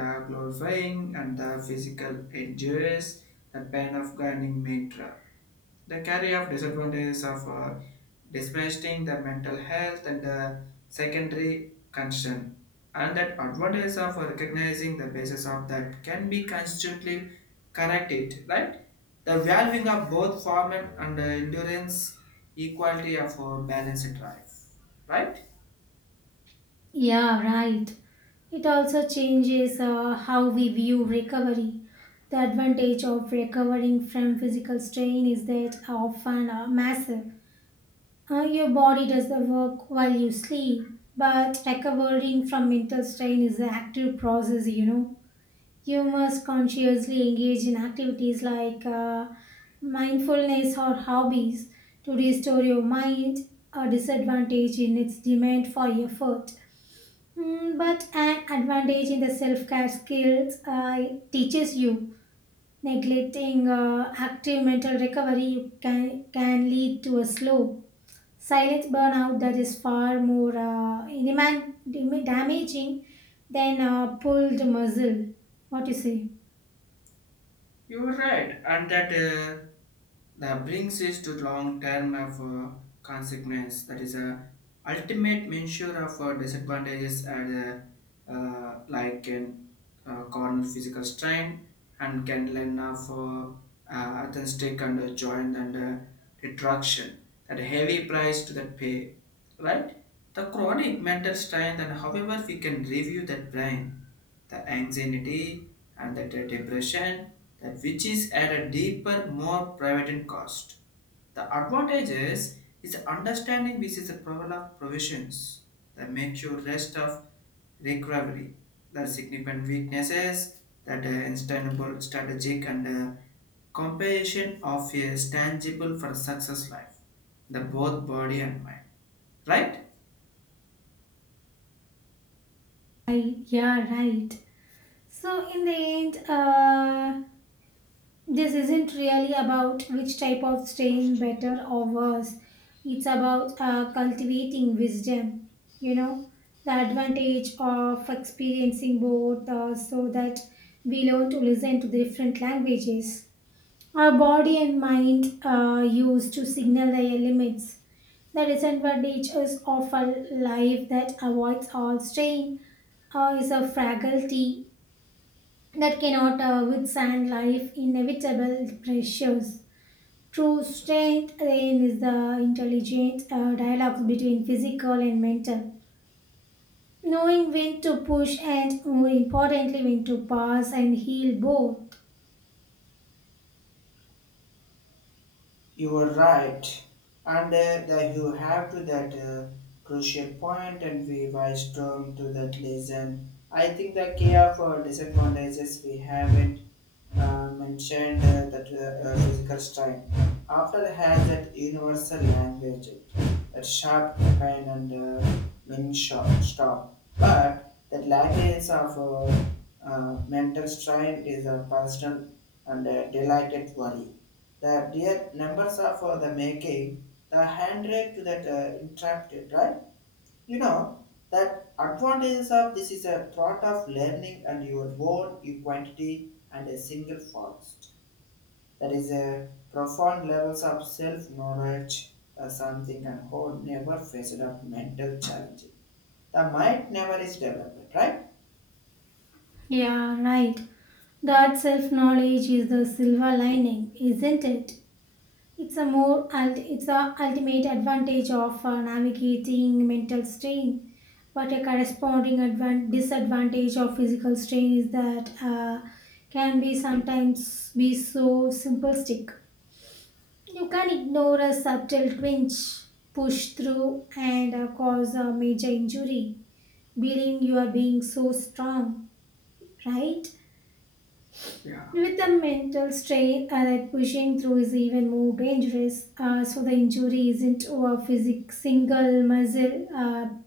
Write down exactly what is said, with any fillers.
the glorifying and the physical endurance, the pain of grinding mantra. The carry of disadvantages of uh, diminishing the mental health and the secondary concern. And that advantage of recognizing the basis of that can be constantly corrected, right? The valuing of both format and uh, endurance, equality of uh, balanced drive, right? Yeah, right. It also changes uh, how we view recovery. The advantage of recovering from physical strain is that often uh, massive. Uh, your body does the work while you sleep, but recovering from mental strain is an active process, you know. You must consciously engage in activities like uh, mindfulness or hobbies to restore your mind, a disadvantage in its demand for effort. Mm, but an advantage in the self care skills uh, it teaches you. Neglecting uh, active mental recovery can, can lead to a slow, silent burnout that is far more uh, demand- damaging than a pulled muscle. What do you say? You're right, and that uh, that brings us to long term of uh, consequence. That is a ultimate measure of uh, disadvantages and uh, uh, like an uh, corner physical strain and can learn of uh, uh, authentic and uh, joint and uh, retraction. That heavy price to that pay, right? The chronic mental strain and however we can review that brain, the anxiety and the depression that which is at a deeper, more private cost. The advantages is understanding which is a problem of provisions that make you rest of recovery. The significant weaknesses that uh, instantable strategic and uh, comparison of is tangible for success life. The both body and mind. Right? Right, yeah, right. So, in the end, uh, this isn't really about which type of strain better or worse. It's about uh, cultivating wisdom, you know, the advantage of experiencing both uh, so that we learn to listen to different languages. Our body and mind are used to signal the elements. The disadvantage is of a life that avoids all strain uh, is a fragility that cannot uh, withstand life inevitable pressures. True strength then is the intelligent uh, dialogue between physical and mental. Knowing when to push and more importantly when to pass and heal both. You are right, and uh, that you have to that uh, crucial point, and we were strong to that lesson. I think the key of uh, disadvantages we haven't uh, mentioned uh, that uh, uh, physical strain. After has that universal language, that sharp pain and uh, meaning short stop, but that language of uh, uh, mental strain is a personal and uh, delighted worry the dear numbers of uh, the making the hand rate to that uh, interrupted, right? You know that advantages of this is a thought of learning and your own quantity and a single fast. That is a profound levels of self knowledge, uh, something and who never faced up mental challenge. The mind never is developed, right? Yeah, right. That self knowledge is the silver lining, isn't it? It's a more ult- it's a ultimate advantage of uh, navigating mental strain. But a corresponding advan- disadvantage of physical strain is that uh, can be sometimes be so simplistic. You can ignore a subtle twinge, push through, and uh, cause a major injury, believing you are being so strong, right? Yeah. With the mental strain uh, that pushing through is even more dangerous. Uh, so the injury isn't a physic single muscle uh,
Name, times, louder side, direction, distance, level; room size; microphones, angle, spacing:
voice 1, 0.0-3.2 3.5-5.2 5.9-7.9 8.3-12.5 12.9-17.4 17.7-18.8 19.3-22.1 22.6-24.4 25.1-25.4 77.9-79.7 80.4-84.5 84.8-87.9 88.3-89.6 90.1-91.6 92.0-93.6 93.9-96.1 96.4-97.2 97.5-99.1 99.6-99.9 100.3-104.0 104.5-105.6 106.0-107.3 107.6-110.6 111.4-112.5 112.8-115.6 116.0-117.2 117.8-118.5 118.9-120.5 120.9-123.2 123.7-126.9 127.5-128.8 129.5-129.8 185.8-186.8 187.2-196.6 197.2-200.1 200.5-203.0 203.5-205.3 205.6-206.9 207.2-207.6 207.9-209.5 209.8-212.3 212.7-214.1 214.6-217.0 217.3-219.8 220.5-221.0 221.3-226.2 226.5-227.5 228.8-232.0 232.4-235.7 236.3-238.3 271.6-272.0, left 3 dB, 90° left, 0.5 m, -28 dB
voice 2, 26.9-27.8 28.5-31.7 32.3-37.2 38.3-40.8 41.2-45.0 45.9-49.3 49.8-51.6 52.1-53.3 53.7-56.4 57.4-62.0 62.8-67.7 68.5-72.9 73.5-75.2 75.7-76.2 133.1-134.2 135.2-137.2 138.3-142.3 142.8-145.3 145.8-146.2 146.7-150.4 150.8-153.2 153.9-157.6 158.3-162.5 163.1-164.6 165.7-169.5 170.3-175.7 177.0-181.7 239.7-240.6 241.2-244.6 245.6-250.8 251.4-255.9 256.3-259.2 259.8-260.0 260.5-262.8 263.1-266.3 267.0-269.0 269.8-270.2 271.3-271.6 271.9-278.4 278.6-280.3, equal, 15° right, 0.5 m, -24 dB
sound 1, 194.1-194.4 195.1-195.4 196.2-196.5 197.1-197.4 198.1-198.4 199.1-199.4 200.1-200.4 201.1-201.4 202.2-202.4 203.1-203.4 204.1-204.4 205.1-205.5 206.2-206.5 207.1-207.5 208.2-208.6 209.2-209.5 210.1-210.2, equal, 30° left, 1.3 m, -22 dB
2.3 x 2.1 x 3.5 m
head